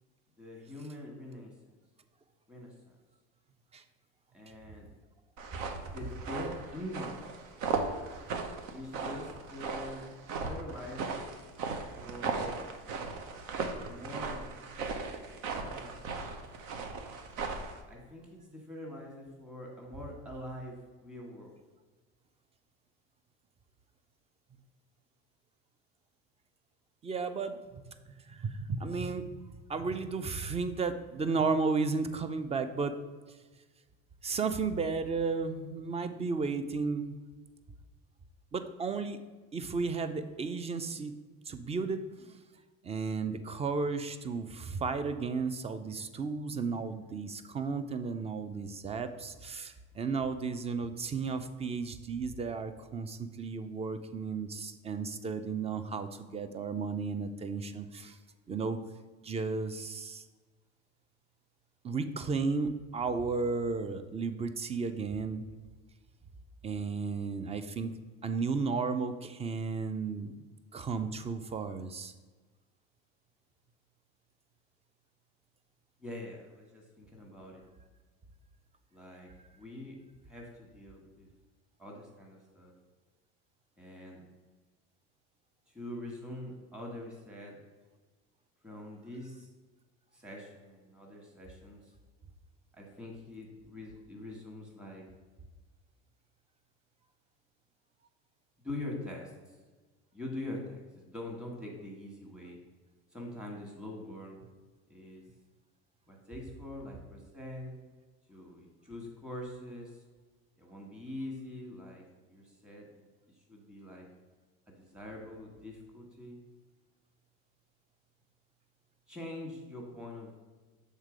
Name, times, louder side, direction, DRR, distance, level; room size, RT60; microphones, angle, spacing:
voice 1, 0.4-1.7 2.5-2.9 4.3-4.9 5.9-7.3 8.7-10.0 10.4-11.3 12.0-12.6 13.8-14.5 15.6-16.4 17.9-21.5 76.0-77.6 78.9-80.0 80.2-81.3 81.8-82.7 83.8-84.2 85.7-87.6 88.6-89.5 90.1-91.8 92.8-95.0 98.6-99.3 100.1-102.6 103.1-104.4 104.9-105.2 106.1-107.7 108.3-110.0 110.6-113.0 113.5-114.1 114.7-116.4 119.1-120.4, left 1 dB, 5° right, -2 dB, 1.3 m, -44 dB
sound 1, 5.4-17.8, right 4 dB, 80° right, 0.9 m, -37 dB
voice 2, 27.0-27.9 28.3-29.4 29.7-33.0 34.2-37.2 38.5-39.2 39.5-41.1 41.5-42.4 42.8-58.2 58.5-58.8 59.2-60.2 61.8-65.5 66.6-67.9 68.2-70.3 70.7-72.1, right 4 dB, 20° right, 10 dB, 0.4 m, -34 dB
6.5 x 3.7 x 5.0 m, 1.3 s
cardioid pair, 115°, 32 cm